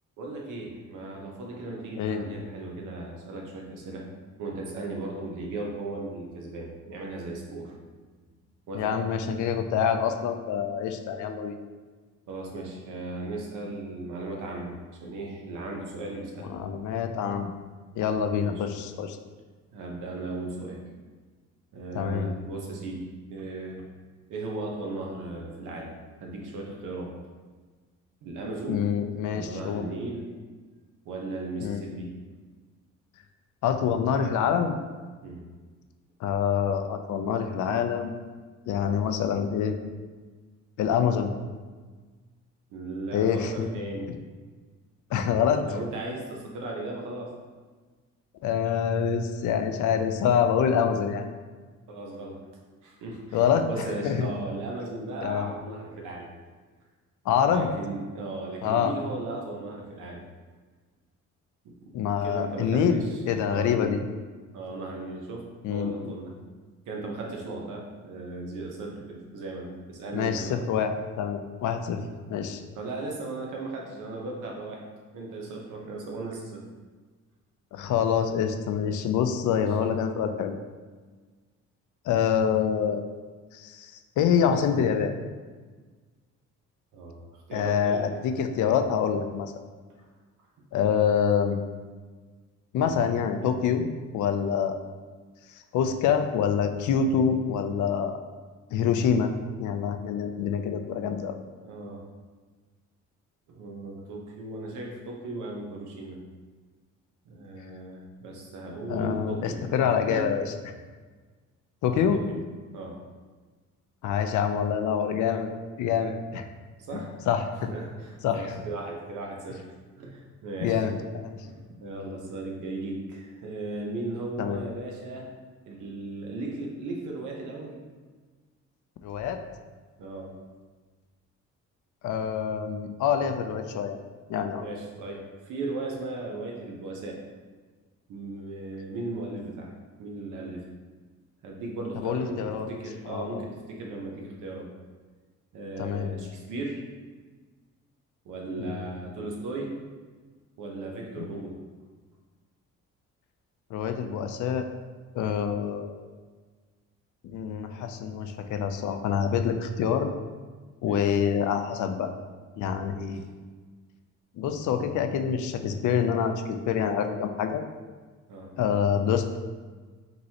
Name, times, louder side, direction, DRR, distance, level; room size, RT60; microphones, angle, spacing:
voice 1, 0.2-4.1 4.4-7.7 8.7-8.9 12.3-16.5 18.3-18.6 19.7-20.8 21.7-23.8 24.3-25.9 26.2-27.2 28.2-28.8 29.2-30.3 31.0-32.1 35.2-35.4 42.7-44.1 45.6-47.3 51.9-52.4 52.8-56.3 57.5-60.2 61.6-61.9 62.2-63.9 64.5-66.4 66.9-70.5 72.7-74.8 75.1-76.6 79.4-79.7 86.9-88.1 90.6-90.7 101.6-102.0 103.5-106.2 107.2-109.6 110.0-110.3 112.1-112.4 112.7-113.0 116.8-117.1 117.7-119.6 120.0-120.8 121.4-125.3 125.7-127.7 130.0-130.3 134.6-137.2 138.1-139.7 140.0-140.7 141.4-144.7 145.5-146.8 148.2-149.7 150.6-151.5 160.8-161.1 162.9-163.2 168.3-168.5, right 2 dB, 85° right, 0 dB, 0.9 m, -36 dB
voice 2, 8.7-11.6 16.5-17.5 18.0-19.2 21.9-22.3 28.7-29.8 31.6-31.9 33.6-34.7 36.2-38.1 38.7-39.7 40.8-41.3 43.1-43.7 45.1-45.6 48.4-51.3 53.3-53.7 54.0-54.3 55.2-55.5 57.3-57.7 58.6-58.9 61.9-64.0 65.6-65.9 70.1-70.9 71.2-72.0 72.3-72.6 77.7-80.6 82.1-83.0 83.5-85.1 87.5-89.5 90.7-91.6 92.7-93.8 94.1-94.8 95.7-98.2 98.7-99.3 99.6-101.4 108.9-110.4 111.8-112.2 114.0-115.5 115.8-116.4 117.3-117.7 118.2-118.5 120.6-121.4 124.4-124.6 129.0-129.4 132.0-134.0 134.3-134.6 142.0-142.7 143.1-143.4 145.8-146.1 148.6-148.9 151.2-151.4 153.7-154.7 155.2-155.9 157.2-160.1 160.8-162.1 162.6-163.2 164.4-167.6 168.6-169.4, left 7 dB, 75° left, 7 dB, 0.5 m, -26 dB
5.3 x 3.0 x 2.9 m, 1.4 s
cardioid pair, 90°, 30 cm